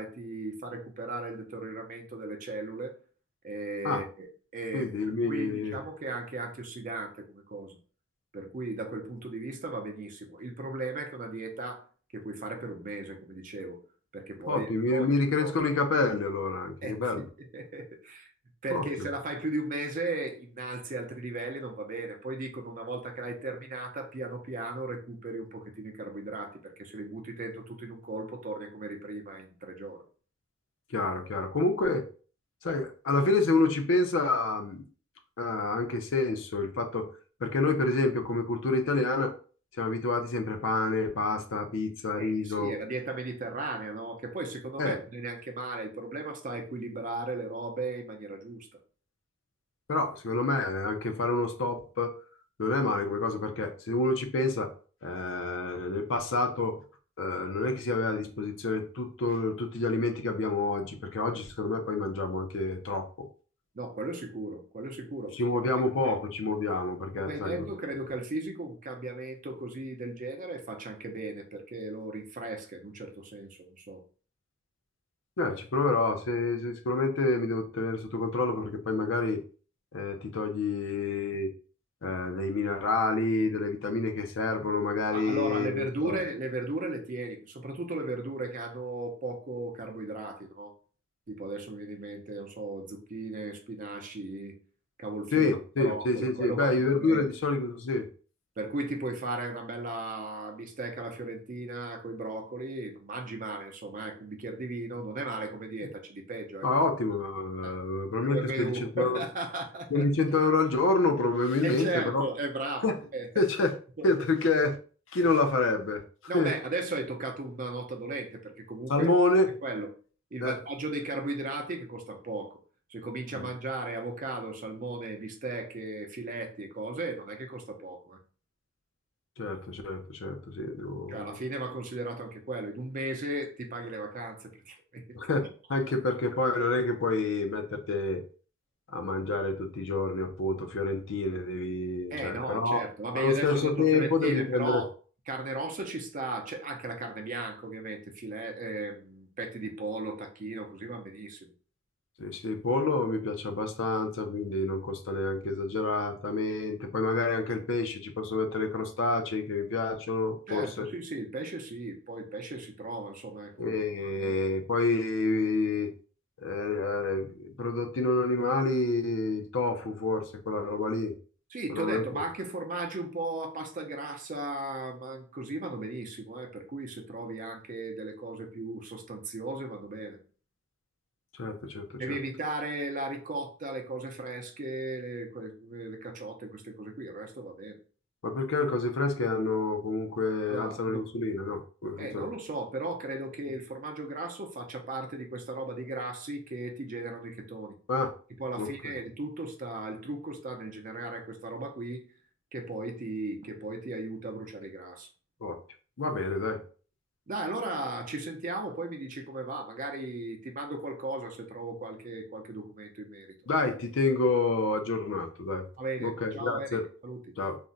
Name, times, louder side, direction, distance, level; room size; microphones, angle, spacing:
voice 1, 0.0-3.0 3.4-4.3 4.5-7.8 8.3-11.8 12.1-13.8 14.1-15.1 16.8-17.0 17.4-18.3 18.6-30.1 42.2-48.8 63.7-65.4 66.0-66.1 67.2-74.0 85.1-90.7 91.3-94.5 95.0-95.5 95.8-97.3 98.6-106.7 107.6-107.8 108.3-110.0 111.6-113.5 114.0-114.1 114.4-114.5 116.3-119.1 119.6-119.9 120.3-122.6 122.9-128.2 131.1-135.2 142.1-144.9 145.3-151.5 160.5-163.8 164.2-164.4 171.5-180.2 182.0-187.8 190.5-191.1 192.0-197.8 198.4-202.1 202.5-205.1 207.3-213.4 215.8-217.2, right 2 dB, 45° right, 0.6 m, -36 dB
voice 2, 4.7-5.8 14.5-17.3 18.7-18.8 30.9-32.1 32.6-34.8 35.4-37.1 37.4-39.4 39.8-42.7 44.8-45.0 49.9-52.1 52.6-54.7 55.0-56.8 57.2-63.3 65.3-67.7 75.4-79.4 79.9-81.5 82.0-86.2 95.3-98.1 106.6-109.2 109.9-112.2 112.8-112.9 113.4-113.8 114.0-114.8 115.1-116.0 116.3-116.5 118.9-119.5 120.4-120.6 123.3-123.5 129.4-131.4 135.1-138.2 138.9-142.8 143.1-144.9 152.2-160.9 163.6-165.9 166.4-171.1 171.7-172.0 181.4-182.2 188.2-192.2 197.9-198.1 198.6-198.7 205.4-205.6 206.0-206.6 213.5-215.7 216.0-216.8 217.4-217.6, left 3 dB, 70° left, 0.5 m, -28 dB
2.5 x 2.1 x 3.8 m
head